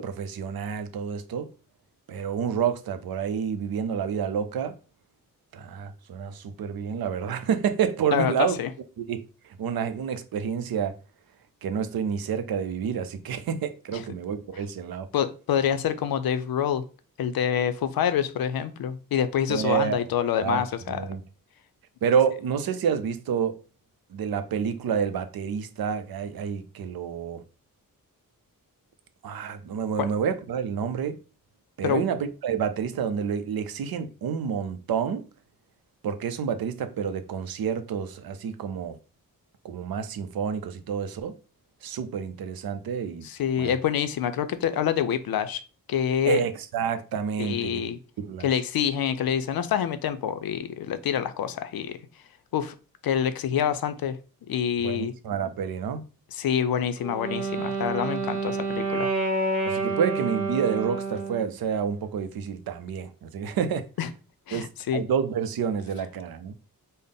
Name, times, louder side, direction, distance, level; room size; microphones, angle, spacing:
voice 1, 0.0-1.5 2.1-4.8 5.5-8.6 9.0-9.2 9.6-11.0 11.6-15.1 19.5-20.0 20.4-20.6 20.9-21.2 22.0-23.6 24.1-27.4 29.2-31.2 31.8-35.3 36.0-39.0 39.6-41.3 41.8-43.3 43.6-43.7 46.2-47.8 48.2-48.5 54.8-56.1 59.6-63.9 64.5-66.5, right 7 dB, 90° right, 0.5 m, -29 dB
voice 2, 8.1-8.7 13.9-14.0 15.1-16.8 17.2-21.0 30.0-30.1 31.8-32.0 43.2-45.6 45.9-46.4 47.4-48.0 48.4-52.0 52.5-52.7 53.0-54.2 54.5-55.1 56.3-59.1 64.0-64.1 64.5-65.0, left 9 dB, 85° left, 0.5 m, -26 dB
Wind instrument woodwind instrument, 57.0-61.5, right 3 dB, 25° right, 0.9 m, -28 dB
3.5 x 2.0 x 3.9 m
wide cardioid pair, 120°, 35 cm